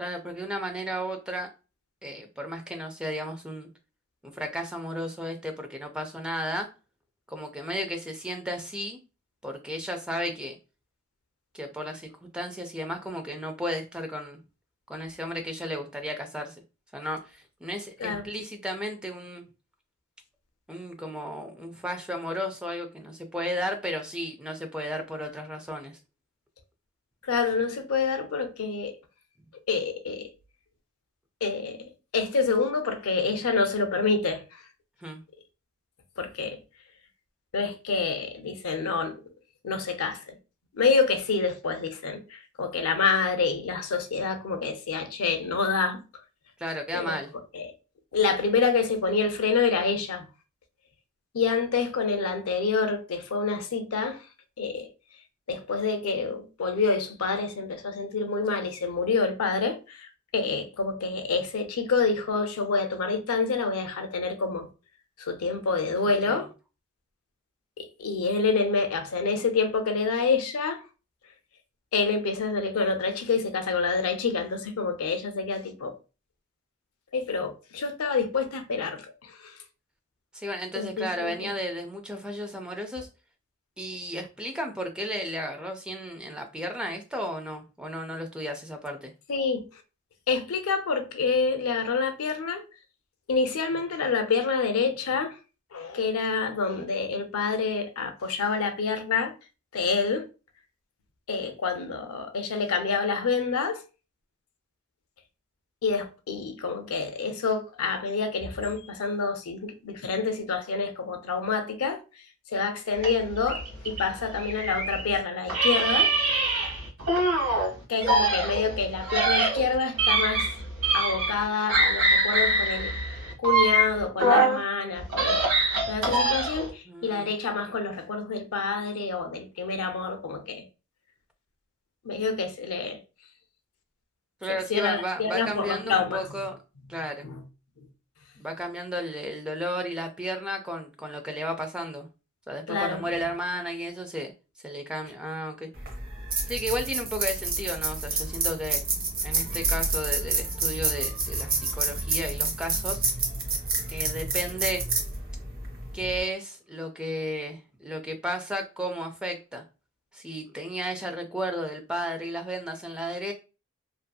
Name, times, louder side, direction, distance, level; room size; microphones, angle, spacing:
voice 1, 0.0-1.5 2.0-3.7 4.2-6.7 7.3-9.0 9.4-10.6 11.5-14.4 14.9-16.6 16.9-19.4 20.7-25.9 35.0-35.2 46.6-47.3 66.3-66.4 80.3-83.1 83.8-89.1 126.9-127.3 134.4-136.6 136.9-137.3 138.4-142.1 142.5-144.3 144.6-145.7 146.5-148.8 149.2-153.0 153.9-154.8 155.9-159.6 160.1-163.3, equal, 5° right, 0.3 m, -33 dB
voice 2, 27.2-29.0 29.7-30.3 31.4-34.6 36.2-36.6 37.5-39.2 39.6-40.4 40.7-46.0 46.9-47.2 47.5-47.7 48.1-50.3 51.3-54.2 54.6-54.9 55.5-64.7 65.2-66.5 67.8-70.8 71.9-75.9 77.1-79.5 80.7-81.5 89.3-89.7 90.3-92.6 93.3-95.4 95.7-99.3 99.7-100.3 101.3-103.8 105.8-112.0 112.5-116.1 117.9-120.5 120.9-123.0 123.4-125.4 125.9-130.6 132.0-133.0 134.5-136.2 137.2-137.4 142.7-143.0, left 4 dB, 85° left, 0.5 m, -27 dB
sound 1, 113.0-115.1 115.5-117.7 118.0-121.4 121.7-124.6 125.0-126.7, right 1 dB, 85° right, 1.1 m, -24 dB
sound 2, 145.8-156.2, right 3 dB, 40° right, 0.7 m, -28 dB
2.6 x 2.5 x 2.2 m
head